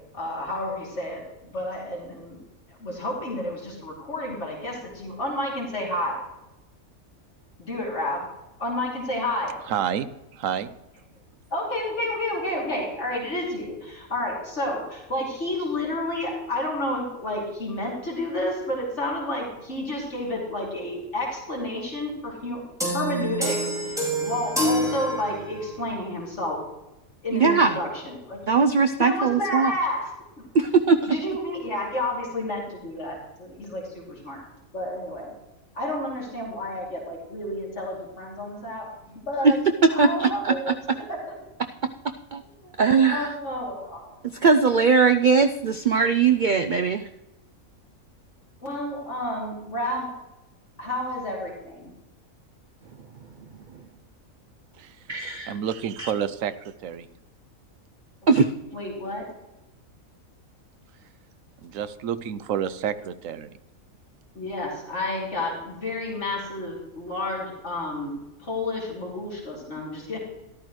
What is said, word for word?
uh, however you say it, but I and, and was hoping that it was just a recording, but I guess it's you. Unmic and say hi. Do it, Ralph. Unmic and say hi. Hi. Hi. Okay, okay, okay, okay, okay. All right, it is you. All right, so, like, he literally, I don't know if, like, he meant to do this, but it sounded like he just gave it, like, a explanation for hermeneutics while also, like, explaining himself in the yeah, introduction. Like, that was respectful as well. Did you mean? Yeah, he obviously meant to do that. So he's, like, super smart. But anyway, I don't understand why I get, like, really intelligent friends on this app, but I love it. Oh. It's because the later it gets, the smarter you get, baby. Well, um, Ralph, how is everything? I'm looking for a secretary. Wait, what? I'm just looking for a secretary. Yes, I got very massive, large, um, Polish babushkas. No, I'm just kidding.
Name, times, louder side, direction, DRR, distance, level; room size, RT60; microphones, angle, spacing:
voice 1, 0.1-2.4 2.8-6.2 7.6-8.3 8.6-9.5 11.5-26.6 27.2-28.4 29.0-30.1 31.1-34.4 34.7-35.3 35.7-39.6 39.9-41.4 42.6-42.7 43.1-44.2 48.6-50.1 50.8-51.9 58.7-59.3 64.3-70.2, left 1 dB, 55° left, -3 dB, 3.1 m, -30 dB
voice 2, 9.7-10.1 10.3-10.7 54.8-55.2 55.5-57.1 61.6-63.5, right 9 dB, 70° right, 13 dB, 1.0 m, -29 dB
sound 1, 22.8-25.8, right 1 dB, ahead, 2.9 m, -27 dB
voice 3, 27.3-27.8 28.5-29.7 30.5-31.2 39.4-39.5 40.0-40.5 42.3-42.4 42.8-43.3 44.4-47.0 55.1-55.5 56.0-56.1 58.3-58.5, right 5 dB, 90° right, 8 dB, 0.4 m, -20 dB
13.5 x 12.5 x 3.1 m, 0.95 s
omnidirectional pair, 1.5 m